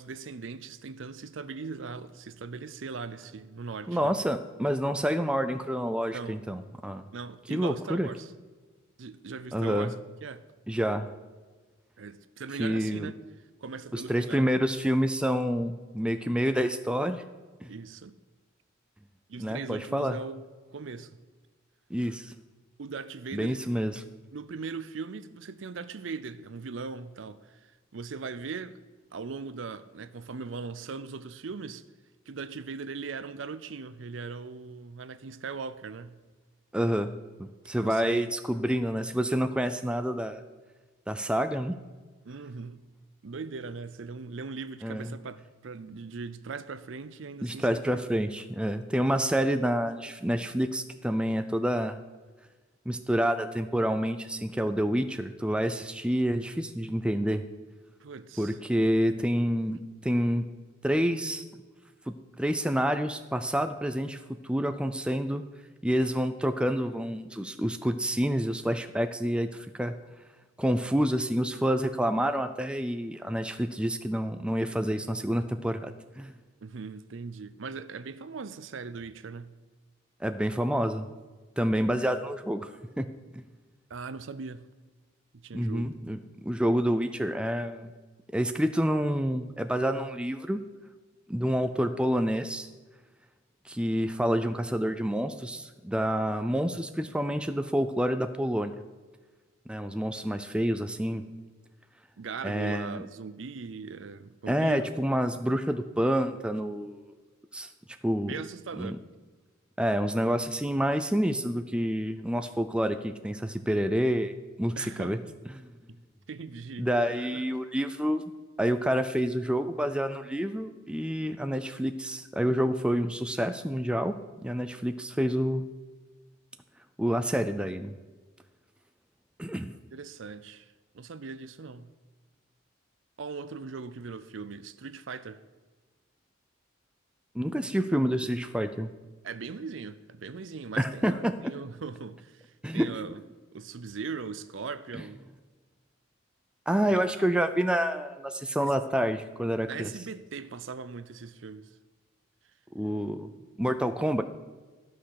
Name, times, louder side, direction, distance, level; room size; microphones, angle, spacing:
voice 1, 0.0-4.1 6.0-6.4 7.1-8.3 9.0-10.5 12.0-13.1 13.6-14.6 17.7-18.2 19.3-20.4 20.7-21.2 22.8-23.6 24.3-28.8 29.1-31.9 32.3-36.2 37.8-38.7 42.2-42.8 43.2-48.2 58.0-58.6 76.6-79.5 83.9-84.7 85.3-85.9 102.2-104.9 108.2-109.0 114.8-115.3 116.3-117.5 129.9-131.9 133.2-135.4 139.2-143.2 143.5-145.2 146.9-147.3 148.6-148.8 149.7-151.8, right 4 dB, 70° right, 0.5 m, -40 dB
voice 2, 3.9-7.1 7.5-8.1 9.5-9.9 10.7-11.1 12.6-13.1 13.9-17.2 17.6-17.7 19.4-20.2 21.9-22.3 23.3-24.0 36.7-37.1 37.4-40.4 41.1-41.8 44.8-45.1 47.4-52.0 52.9-57.4 58.4-60.5 60.8-61.4 62.1-65.4 65.8-69.9 70.6-76.3 80.2-81.1 81.6-82.7 83.0-83.1 83.3-83.4 85.5-87.9 88.3-90.6 91.3-92.7 93.7-98.7 99.7-101.2 102.4-103.0 104.5-107.1 107.5-107.7 108.0-108.3 108.8-109.0 109.8-114.3 114.6-115.2 115.5-115.7 116.8-118.2 118.6-125.7 127.0-127.9 129.4-129.8 137.3-138.9 140.8-141.3 142.6-142.9 146.7-149.9 152.7-153.3 153.6-154.2, equal, 5° right, 0.4 m, -28 dB
12.5 x 5.9 x 6.5 m
head